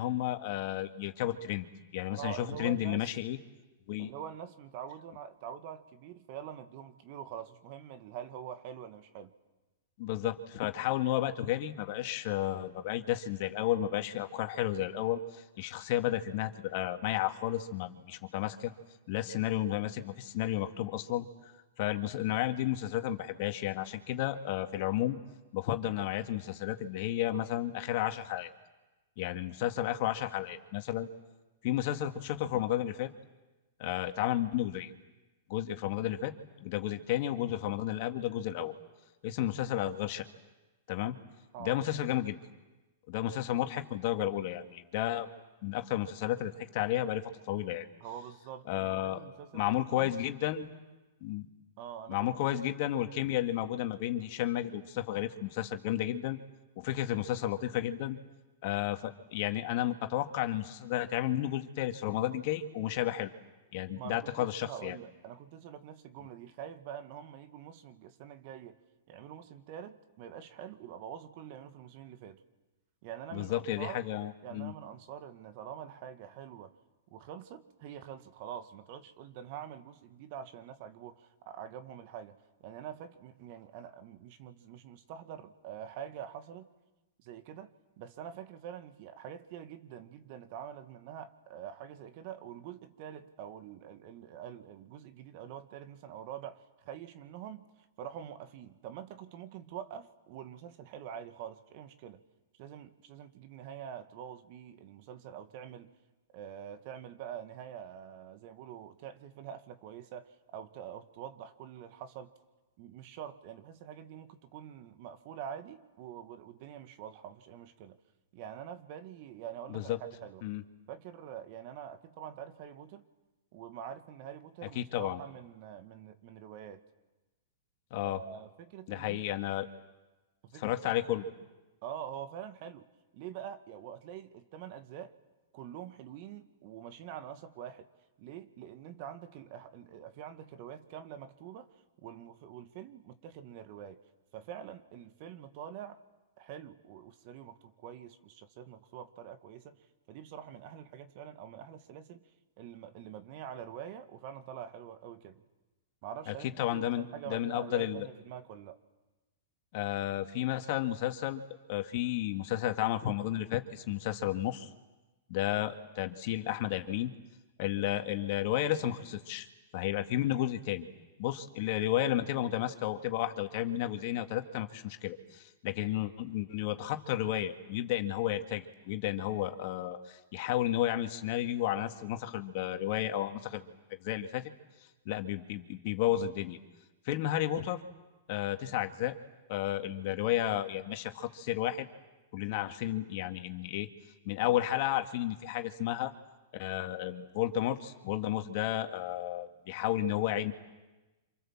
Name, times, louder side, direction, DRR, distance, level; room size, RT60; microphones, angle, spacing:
voice 1, 0.0-1.7 1.9-3.4 3.9-4.1 10.0-18.7 19.1-21.3 21.8-25.2 25.5-28.5 29.2-31.1 31.6-33.1 33.8-34.9 35.5-36.3 36.6-38.8 39.2-40.2 40.9-41.2 41.6-42.4 43.1-45.3 45.6-47.9 48.7-49.2 49.5-50.7 51.2-51.5 52.1-56.4 56.8-58.2 58.6-63.3 63.7-65.0 73.3-74.7 119.7-120.0 120.4-120.6 124.7-125.2 127.9-128.2 128.9-129.7 130.5-131.3 156.3-158.1 159.7-161.4 161.7-164.7 165.3-167.1 167.6-169.5 169.7-170.9 171.2-183.7 184.0-184.5 185.1-186.6 187.1-187.8 188.3-189.2 189.5-191.9 192.3-193.9 194.2-196.1 196.6-200.5, left 13 dB, 55° left, 6 dB, 2.1 m, -32 dB
voice 2, 2.2-3.1 4.0-9.3 41.5-41.8 48.0-50.2 51.8-52.6 63.9-68.8 69.1-72.4 73.0-74.1 74.4-76.7 77.1-86.7 87.2-87.7 88.0-97.6 98.0-102.2 102.6-105.9 106.3-112.3 112.8-118.0 118.3-120.4 120.9-123.0 123.5-126.8 128.0-129.4 130.5-131.0 131.8-132.9 133.1-135.1 135.5-137.9 138.2-141.7 142.0-144.0 144.3-146.0 146.4-149.8 150.1-152.2 152.6-155.4 156.0-158.8, right 9 dB, 50° right, 9 dB, 1.9 m, -45 dB
29.5 x 27.0 x 7.5 m, 1.1 s
hypercardioid pair, 120°, 0 cm